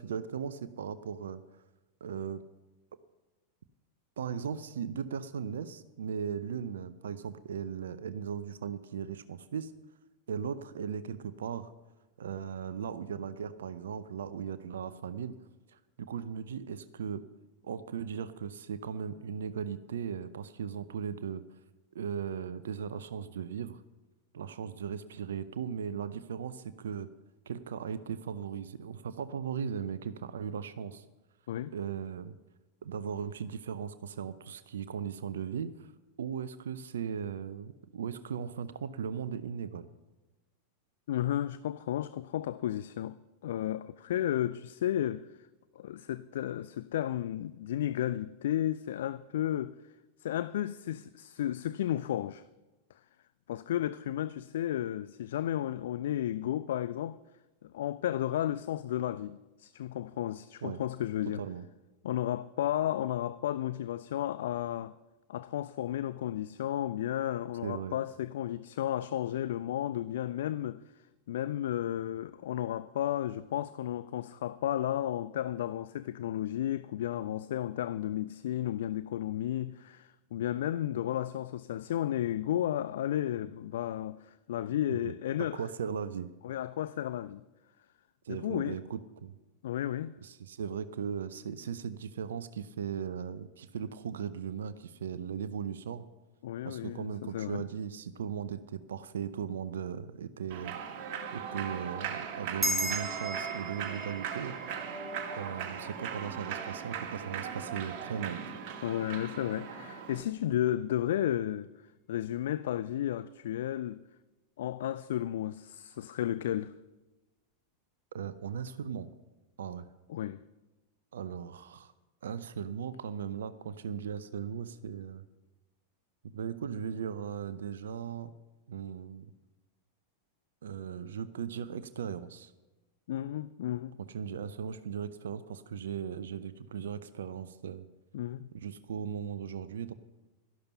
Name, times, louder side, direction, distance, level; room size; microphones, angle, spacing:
voice 1, 0.0-1.4 2.0-2.4 4.2-9.7 10.3-11.7 12.2-15.3 15.7-17.2 17.6-21.4 21.9-23.8 24.3-27.1 27.5-31.0 31.7-32.4 32.8-35.9 36.2-39.8 60.6-60.8 61.2-61.6 67.6-67.9 84.9-85.1 85.4-86.3 88.2-89.3 90.2-96.1 96.6-101.0 101.3-104.6 105.3-108.4 118.1-119.1 119.6-119.9 121.1-121.9 122.2-125.2 126.2-128.3 128.7-129.3 130.6-132.5 134.0-137.9 138.5-139.9, right 7 dB, 65° right, 0.6 m, -37 dB
voice 2, 41.1-43.2 43.4-45.3 45.8-49.7 50.2-52.4 53.5-57.2 57.6-61.4 62.0-64.9 65.3-70.8 71.3-85.6 86.4-87.4 88.3-88.8 89.6-90.1 96.4-97.6 108.8-111.7 112.1-114.0 114.6-116.7 120.1-120.4 133.1-134.0 138.1-138.5, left 12 dB, 60° left, 0.3 m, -33 dB
Human voice / Clapping / Cheering, 100.5-110.2, right 7 dB, 45° right, 1.8 m, -39 dB
sound 1, 102.6-107.3, equal, 10° right, 1.2 m, -38 dB
12.5 x 12.0 x 5.7 m
figure-of-eight pair, 90°, 0 cm